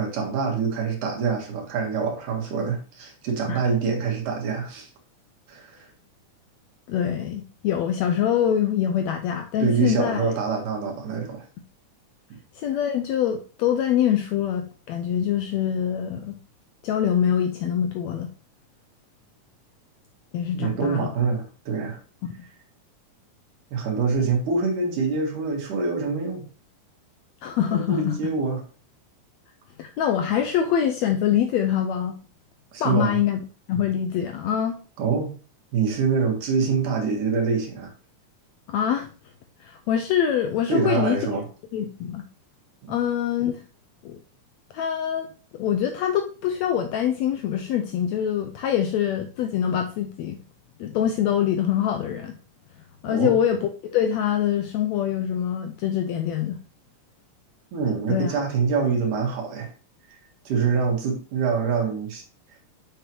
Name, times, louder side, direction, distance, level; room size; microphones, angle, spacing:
voice 1, 0.0-4.9 5.5-5.9 9.6-11.4 20.5-22.0 23.7-26.4 27.7-28.6 32.7-33.2 35.0-35.3 35.7-37.9 40.7-41.4 42.8-42.9 53.1-53.4 57.7-59.7 60.1-60.2 60.4-62.2, right 5 dB, 75° right, 3.1 m, -25 dB
voice 2, 6.9-10.3 12.6-16.4 16.8-18.3 20.3-21.1 22.2-22.5 27.4-28.2 29.8-32.2 32.8-33.4 33.7-34.8 38.7-39.1 39.6-41.2 41.7-42.3 42.9-43.6 44.0-44.2 44.7-45.3 45.5-50.4 50.8-52.4 53.0-56.6 58.1-58.5, left 9 dB, 85° left, 1.6 m, -24 dB
7.4 x 6.6 x 3.0 m
omnidirectional pair, 3.7 m